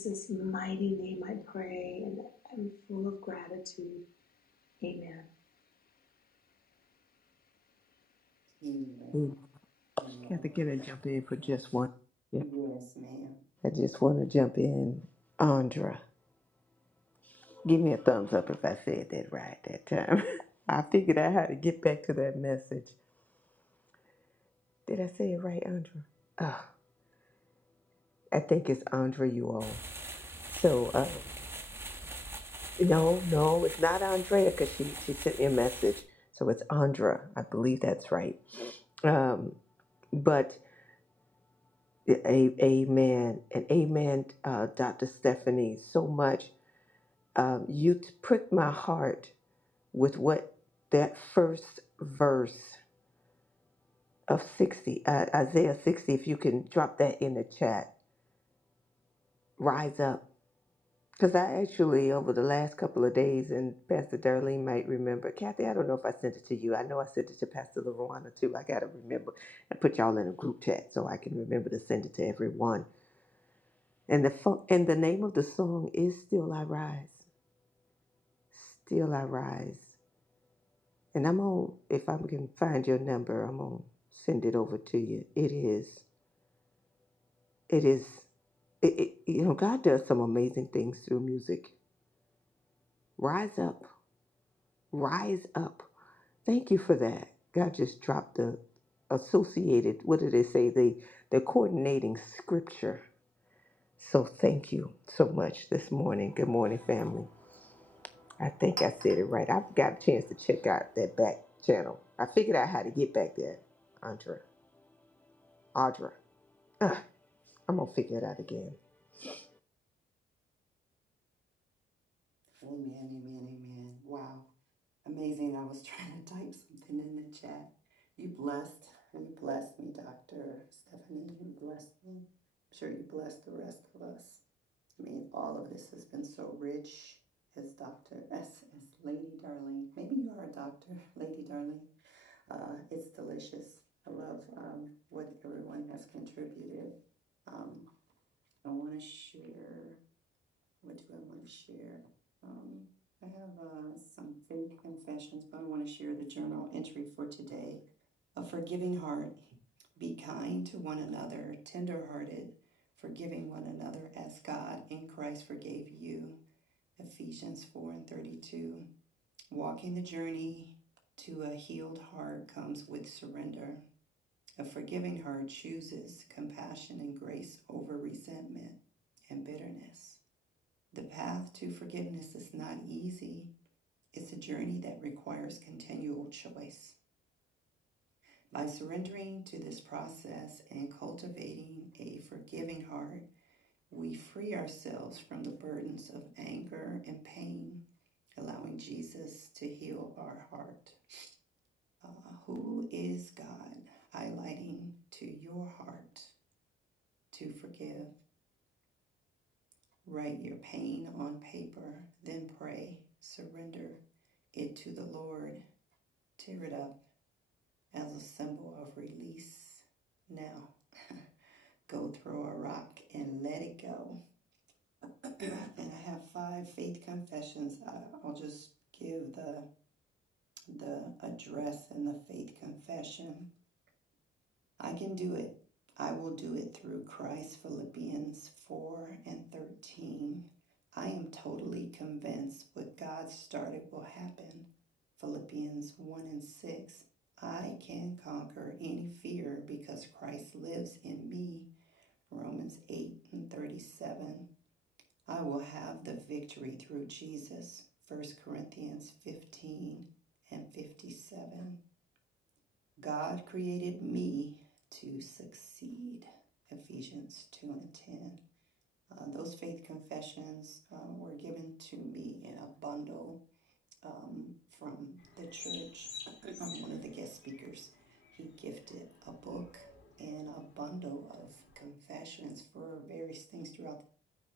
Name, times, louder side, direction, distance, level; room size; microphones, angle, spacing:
voice 1, 0.0-4.0 4.8-5.2, left 5 dB, 50° left, 1.4 m, -37 dB
voice 2, 8.6-9.4 10.0-10.5 11.4-11.6 12.4-13.4 122.5-124.4 125.0-132.2 132.7-134.4 135.0-137.2 137.5-146.9 147.5-147.8 148.6-150.0 150.8-152.0 152.4-152.9 153.2-157.8 158.3-159.5 160.0-162.5 163.0-166.4 167.0-168.9 169.5-170.7 171.2-173.9 174.6-178.7 179.2-180.2 180.9-183.5 184.1-186.9 188.2-197.8 198.3-201.4 202.0-206.3 207.3-208.1 210.0-214.0 214.5-215.7 216.4-216.9 217.9-219.8 220.3-224.3 225.2-228.7 228.9-229.7 230.6-233.5 234.8-235.5 236.0-240.5 240.9-244.6 245.2-247.0 247.4-254.5 255.3-260.0 260.4-261.8 263.0-266.4 266.7-268.4 269.1-273.4 273.6-273.7 274.0-276.1 276.4-279.9 280.2-284.0, right 3 dB, 60° right, 2.5 m, -43 dB
voice 3, 10.1-11.9 12.3-12.4 13.6-15.0 15.4-16.0 17.2-22.8 24.9-26.0 26.4-26.7 28.3-29.8 30.5-31.2 32.8-36.0 36.3-39.5 40.1-40.8 42.1-46.5 47.3-49.3 49.9-50.5 50.9-52.8 54.3-57.8 59.6-60.2 61.2-72.8 74.1-77.1 78.5-79.8 81.1-83.8 84.1-86.0 87.7-88.2 88.8-91.6 93.2-93.9 94.9-95.9 96.5-97.2 97.5-98.6 99.1-103.1 104.0-107.8 108.4-113.6 114.0-114.4 115.7-116.1 116.8-117.0 117.7-118.8 119.1-119.5, left 2 dB, 10° left, 0.4 m, -30 dB
sound 1, 29.6-36.0, right 2 dB, 10° right, 1.4 m, -43 dB
Chink clink, 105.8-111.3, right 2 dB, 35° right, 2.1 m, -49 dB
sound 2, 275.2-281.8, left 6 dB, 70° left, 4.1 m, -51 dB
8.9 x 5.9 x 4.0 m
cardioid pair, 90°, 20 cm